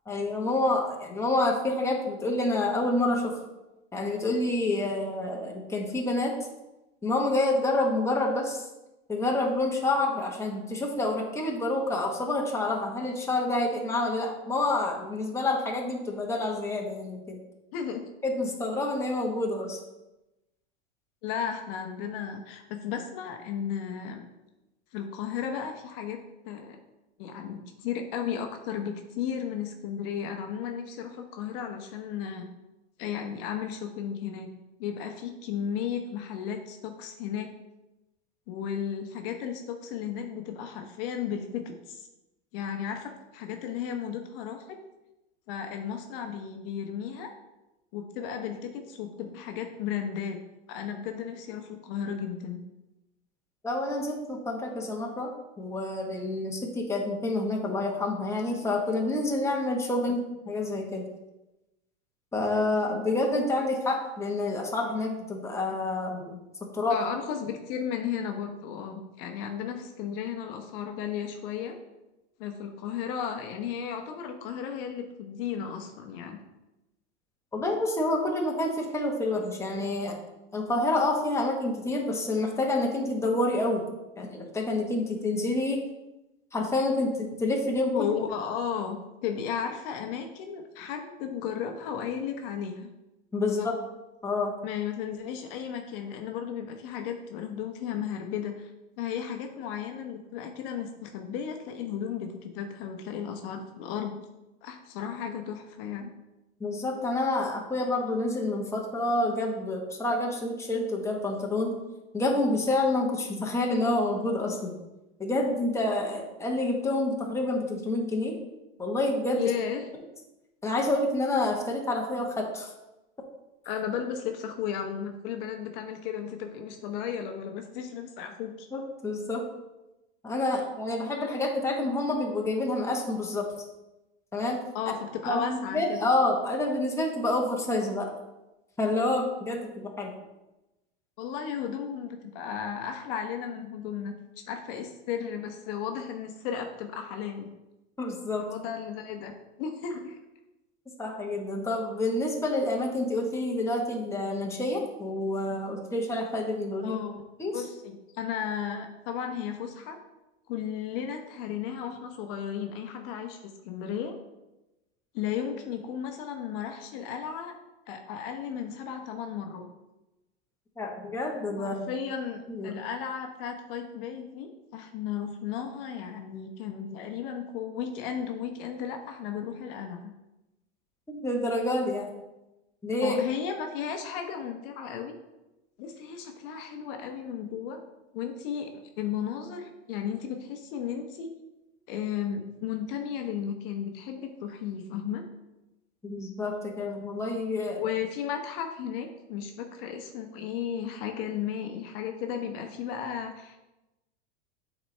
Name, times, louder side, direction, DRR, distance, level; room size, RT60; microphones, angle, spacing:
voice 1, 0.1-3.3 3.9-6.3 7.0-8.6 9.1-17.4 18.2-19.8 53.6-55.3 55.6-61.0 62.3-66.4 66.7-67.0 77.5-80.2 80.5-83.8 84.2-85.8 86.5-87.9 93.3-93.8 94.2-94.5 106.6-111.7 112.1-114.7 115.2-118.4 118.8-119.5 120.6-122.7 128.7-129.4 130.2-133.4 134.3-134.6 135.3-138.1 138.8-140.1 148.0-148.5 151.0-157.0 157.4-157.6 170.8-171.9 172.5-172.7 181.1-182.1 182.8-183.2 196.0-197.8, left 2 dB, 10° left, 0 dB, 1.1 m, -28 dB
voice 2, 17.7-18.1 21.2-24.3 24.9-26.8 27.2-32.5 33.0-34.5 34.8-37.5 38.5-42.1 42.5-44.8 45.5-47.3 47.9-50.4 50.7-52.6 60.1-60.2 66.9-71.8 72.4-76.4 87.9-92.9 93.4-93.7 94.6-98.7 99.0-104.2 104.6-106.1 119.3-119.9 123.7-128.7 134.7-136.1 141.2-147.5 148.4-150.2 156.8-157.3 157.5-160.0 160.5-164.2 165.1-167.5 167.9-169.7 171.6-180.1 183.0-185.2 185.8-187.8 188.1-191.3 191.9-195.3 197.8-203.6, left 8 dB, 55° left, 5 dB, 0.8 m, -34 dB
7.8 x 4.1 x 3.3 m, 0.99 s
hypercardioid pair, 115°, 33 cm